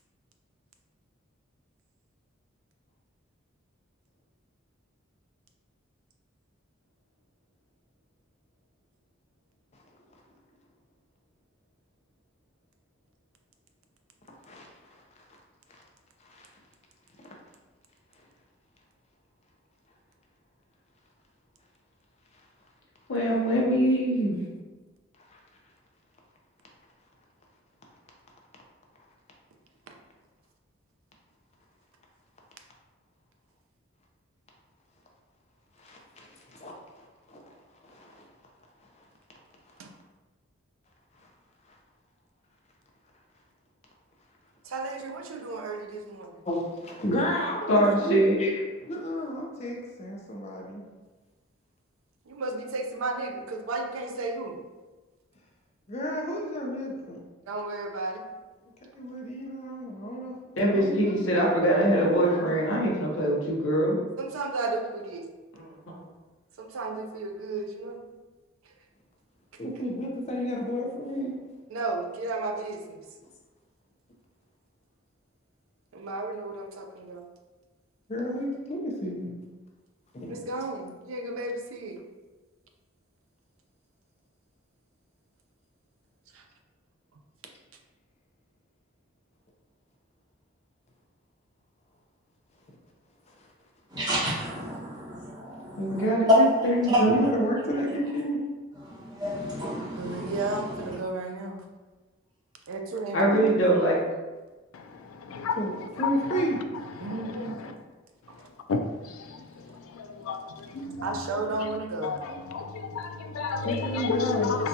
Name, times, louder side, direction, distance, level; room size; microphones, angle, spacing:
voice 1, 23.1-24.4 47.7-48.4 60.6-64.0 65.5-65.9 95.8-97.3 103.1-104.0, right 1 dB, 70° left, 0.7 m, -23 dB
voice 2, 35.8-37.4 37.8-38.2 46.5-47.7 48.0-50.8 55.9-57.2 58.8-61.3 61.6-62.6 69.6-71.3 78.1-79.3 80.2-80.4 97.1-98.4 105.6-106.6 113.6-114.6, equal, 30° left, 0.5 m, -32 dB
voice 3, 44.7-46.4 52.3-54.6 57.5-58.2 64.2-65.3 66.6-68.0 71.7-73.0 75.9-77.2 80.3-82.0 100.0-101.6 102.7-103.5 107.0-107.6 111.0-112.2, right 2 dB, 80° right, 0.4 m, -33 dB
voice 4, 93.9-97.0 98.9-100.9, equal, 20° right, 0.8 m, -28 dB
voice 5, 104.7-105.6 106.0-106.1 106.4-106.5 107.0-107.7 108.7-109.4 109.9-111.2 111.6-111.8 112.0-114.7, left 4 dB, 85° left, 0.3 m, -32 dB
3.8 x 2.3 x 2.7 m
head